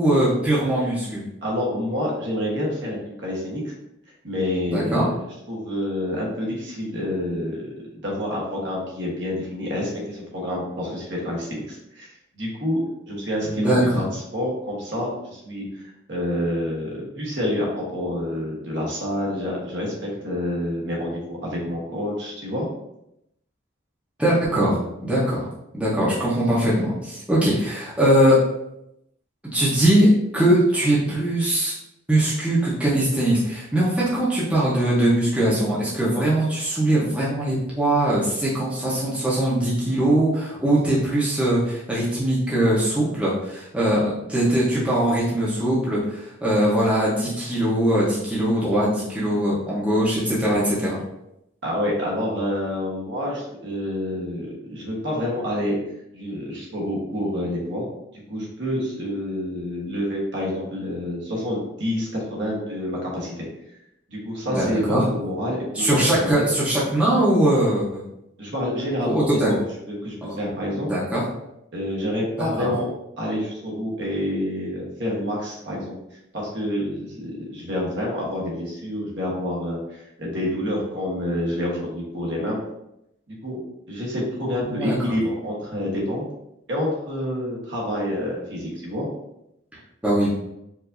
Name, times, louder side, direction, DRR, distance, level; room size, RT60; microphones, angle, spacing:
voice 1, 0.0-1.2 4.7-5.1 13.5-14.0 24.2-25.5 25.7-28.4 29.5-30.1 30.3-31.7 32.1-51.0 64.5-65.0 65.7-68.0 69.0-69.5 70.9-71.2 72.6-72.7 84.7-85.0 90.0-90.3, right 1 dB, 5° right, -7 dB, 0.8 m, -21 dB
voice 2, 1.4-3.7 4.2-7.7 8.0-12.1 12.3-22.7 51.6-55.7 56.1-57.9 58.1-63.4 64.1-66.4 68.4-69.3 69.9-70.9 71.7-72.9 73.2-75.9 76.3-82.6 83.3-83.6 83.9-86.3 86.7-89.1, left 1 dB, 60° right, -3 dB, 1.1 m, -28 dB
4.7 x 2.6 x 2.6 m, 0.82 s
head